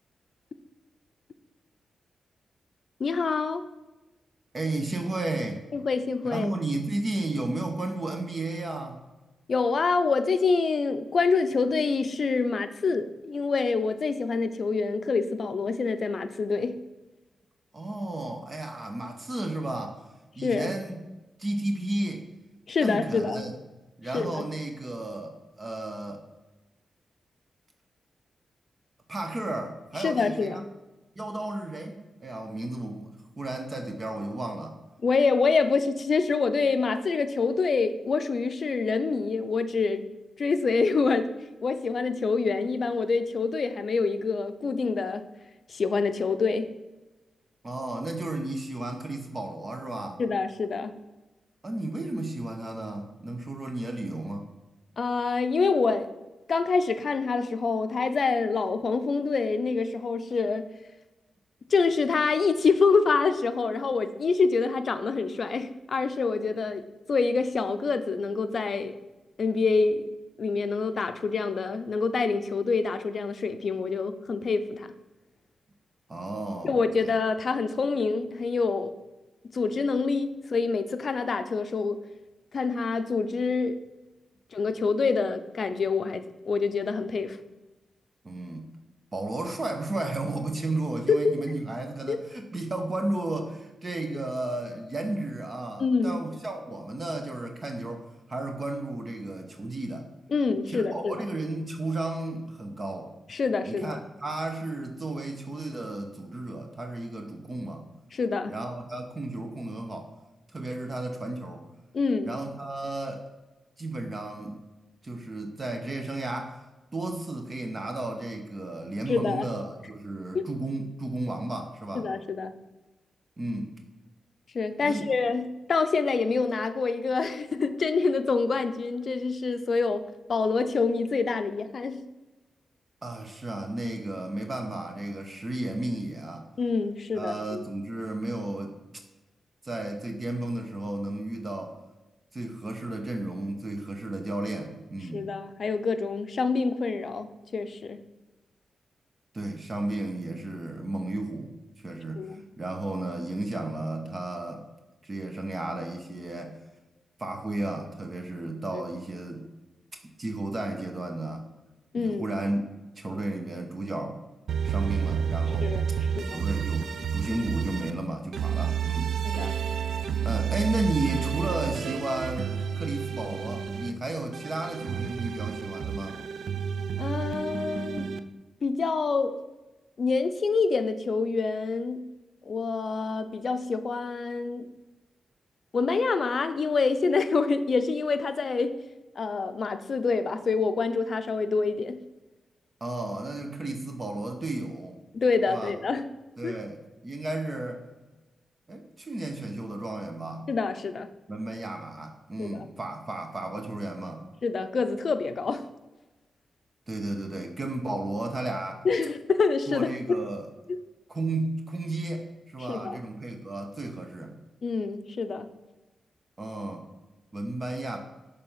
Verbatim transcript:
你好，哎，幸会，幸会幸会。然后你最近有没有关注 N B A 呀？有啊，我最近关注的球队是马刺，因为我最喜欢的球员克里斯保罗现在在马刺队。哦，哎呀，马刺是吧？以是前 G T P、邓是的，是的，肯，然是的，后那个呃帕克尔，还有是的，那个谁呀？是的。妖刀是谁？哎呀，我名字我忽然在嘴边儿我就忘了。我也我也不是，其实我对马刺这个球队，我属于是人迷，我只追随我我喜欢的球员。一般我对球队还没有一个固定的喜欢的球队。哦，那就是你喜欢克里斯保罗是吧？是的，是的。啊，你为什么喜欢他呢？能说说你的理由吗？啊、因为我刚开始看他的时候，他还在老黄蜂队，那个时候是正是他意气风发的时候。然后我一是觉得他长得很帅，二是我觉得作为一个小个子，能够在 N B A 里面能够打出这样的，能够带领球队打出这样的水平，我就很佩服他。就我哦。觉得他很聪明，很有组织能力，所以每次看他打球的时候，看他组织整个球队的感觉，我还我就觉得很佩服。嗯，保罗帅不帅我不清楚，因为你们女孩子可能比较关注这个颜值啊。但嗯像我们呢，就是看球儿还是关注这个球技的。嗯，是的，其实保罗这个是的，人情商很高，是的，你是的，看他是作为球队的组织者，他是一个主控嘛，是的，然后他控球控得很好，特别是他的传球。然嗯后他基本上就是在职业生涯多次可以拿到这个联是的，盟的，就是助攻助攻王吧，是是的，吧？是的，嗯，是，但是那到现在也没有拿过一个真正的总冠军，这就是所有保罗球迷最大的遗憾。啊是啊，那个没办法，这个时也命也啊。嗯，是的，呃，总之没有在最巅峰的时候能遇到最合适的阵容、最合适的教练。嗯。是的，还有各种伤病困扰，确实。对，伤病也是猛于虎，确实。是然后呢，影响了他职业生涯的一些发挥啊，特别是到一些季后赛阶段呢，忽嗯，然球队里面主角伤病了，然后是是的，球队就主心骨就没了嘛，就垮了。嗯。是的。嗯，哎，那你除了喜欢克里斯保罗，你还有其他的球星你比较喜欢的吗？嗯，比较年轻一点的球员，我比较喜欢文班亚马，因为现在我也是因为他在呃马刺队吧，所以我关注他稍微多一点。哦，那就是克里斯保罗的队友，对的，对是吧？的，对，应该是，哎，去年选秀的状元是吧？的，是的，文班亚马，嗯，是的，法法法国球员嘛。是的，个子特别高，对对对对，跟保罗他俩是的，做这个空空接是吧？这是的，种配合最合适。嗯，是的，嗯，文班亚。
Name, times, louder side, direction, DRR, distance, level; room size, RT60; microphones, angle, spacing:
voice 1, 3.0-3.6 5.7-6.5 9.5-16.8 20.4-20.7 22.7-23.5 24.1-24.5 30.0-30.7 35.0-40.1 40.4-41.3 41.6-45.2 45.7-46.7 50.2-50.9 55.0-56.1 56.5-60.7 61.7-69.0 69.4-70.0 70.4-74.9 76.6-79.0 79.5-82.0 82.5-83.8 84.5-87.4 91.1-91.3 92.1-92.2 95.8-96.2 100.3-101.2 103.3-104.0 108.1-108.5 111.9-112.3 119.1-119.5 120.3-120.5 121.9-122.5 124.5-132.0 136.6-137.6 145.1-148.0 152.2-152.4 158.7-158.8 161.9-162.3 165.6-165.8 166.2-166.4 169.2-169.6 177.0-178.1 178.6-179.4 180.0-182.0 182.5-184.7 185.7-188.8 189.2-192.0 195.1-196.0 196.4-196.6 200.5-201.1 202.4-202.7 204.4-205.7 208.8-210.2 212.7-213.0 214.6-215.5, left 4 dB, 60° left, 10 dB, 0.5 m, -26 dB
voice 2, 4.5-5.6 6.2-9.0 17.7-20.0 20.4-21.0 21.4-22.3 22.8-23.6 24.0-26.2 29.1-30.7 31.2-34.8 47.6-50.2 51.6-54.5 76.1-76.7 88.2-88.8 89.1-100.1 100.7-103.1 103.6-107.9 108.5-110.1 110.5-111.6 112.2-113.2 113.8-114.6 115.0-116.6 116.9-122.1 123.4-123.7 124.8-125.1 133.0-136.5 137.1-138.8 139.6-141.8 142.3-145.3 149.3-151.5 151.8-154.7 155.0-156.6 157.2-159.5 160.2-161.4 162.0-162.6 163.0-164.2 164.6-165.8 166.1-169.2 170.2-176.2 192.8-195.0 195.5-195.7 196.4-197.9 198.7-200.5 201.3-204.2 206.9-208.9 209.7-210.5 211.1-214.3 216.4-216.9 217.3-218.0, right 2 dB, 40° right, 4 dB, 0.9 m, -33 dB
sound 1, 164.5-167.9 168.3-173.9 174.3-178.2, right 7 dB, 80° right, 0.3 m, -30 dB
6.7 x 3.4 x 5.5 m, 1.1 s
cardioid pair, 65°, 0 cm